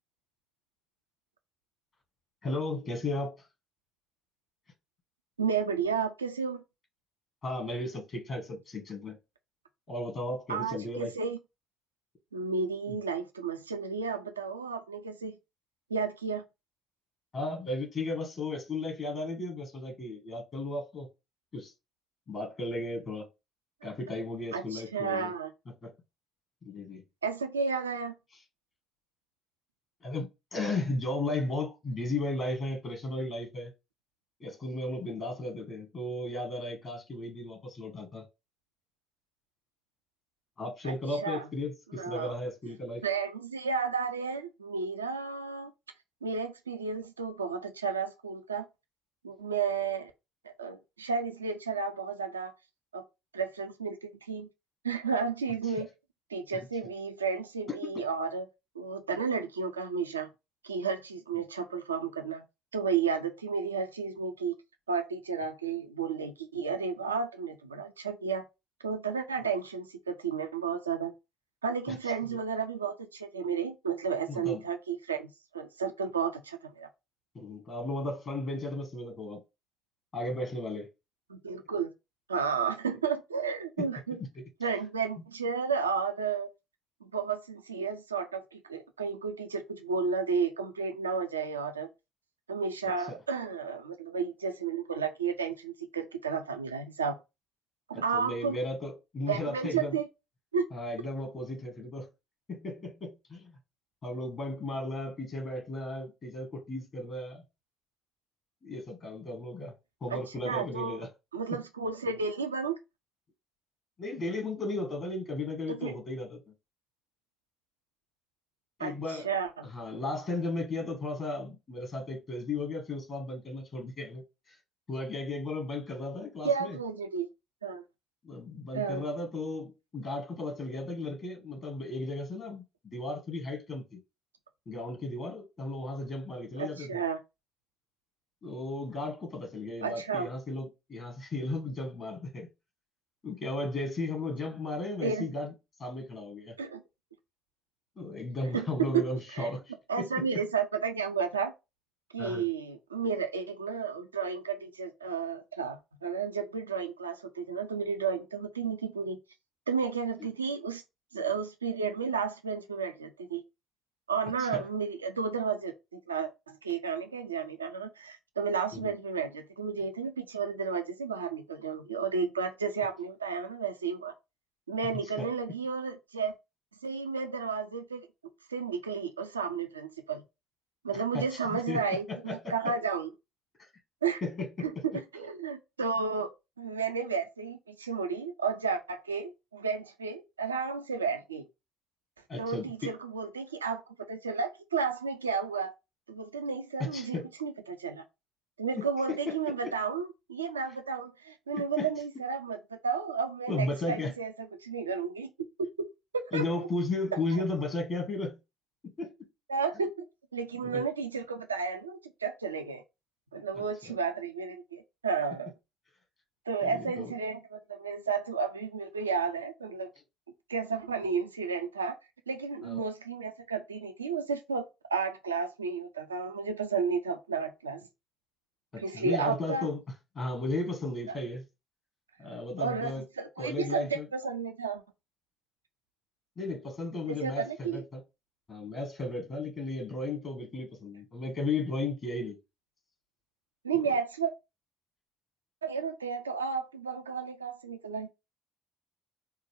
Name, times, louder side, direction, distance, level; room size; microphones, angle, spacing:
voice 1, 2.4-3.4 7.4-9.2 9.9-11.1 12.9-13.0 17.3-21.1 21.5-21.7 22.3-23.3 23.8-25.3 25.8-25.9 26.6-27.0 30.0-33.7 34.4-38.2 40.6-43.0 56.5-56.7 57.8-57.9 71.9-72.0 74.3-74.6 77.4-79.4 80.1-80.9 83.8-83.9 93.1-93.2 97.9-100.0 100.7-102.1 102.5-103.6 104.0-107.4 108.6-109.7 110.0-111.1 111.5-111.6 114.0-116.4 118.8-119.3 119.6-124.2 124.9-126.8 128.2-134.0 134.7-137.0 138.4-142.5 143.2-145.5 145.8-146.5 148.0-149.6 150.0-150.4 152.2-152.4 164.4-164.6 168.7-168.9 175.2-175.3 180.9-181.8 182.3-182.5 184.2-184.7 192.3-192.7 196.8-197.3 198.8-199.4 201.5-201.9 203.5-204.1 206.3-208.4 208.8-209.1 210.6-210.8 213.5-213.9 216.6-217.1 222.6-222.8 228.7-229.8 230.2-231.4 232.2-233.0 233.4-234.1 236.4-238.0 238.5-242.4 243.7-243.9, left 2 dB, 45° left, 1.8 m, -35 dB
voice 2, 5.4-6.6 10.5-11.4 12.3-15.4 15.9-16.4 24.5-25.5 27.2-28.1 40.8-40.9 41.2-41.4 41.9-42.3 43.0-45.7 46.2-48.7 49.2-50.1 50.4-52.5 52.9-53.0 53.3-54.5 54.8-55.9 56.3-58.5 58.8-60.3 60.6-62.4 62.7-64.5 64.9-68.4 68.8-71.1 71.6-76.9 81.3-81.9 82.3-84.2 84.6-86.5 87.0-91.9 92.5-97.2 97.9-98.6 99.3-100.1 100.5-100.7 110.1-111.1 111.3-112.8 115.7-116.0 118.8-119.7 126.4-127.3 127.6-127.8 128.7-129.0 136.6-137.2 139.8-140.3 145.0-145.3 146.6-146.8 148.5-149.0 149.3-149.5 149.9-151.5 152.1-159.2 159.7-160.8 161.1-163.4 164.1-174.1 174.7-176.3 176.8-178.1 178.5-180.2 180.8-183.1 184.0-184.2 184.6-186.3 186.6-191.4 192.4-193.8 194.1-195.7 196.1-198.0 198.6-205.3 205.6-205.7 206.3-206.4 209.5-210.1 210.3-212.8 213.3-215.5 216.5-219.9 220.5-222.0 222.3-227.8 228.8-229.7 232.6-234.8 237.1-237.8 243.6-244.3 245.6-248.1, right 5 dB, 85° right, 0.3 m, -32 dB
4.4 x 2.1 x 3.4 m
figure-of-eight pair, 50°, 0 cm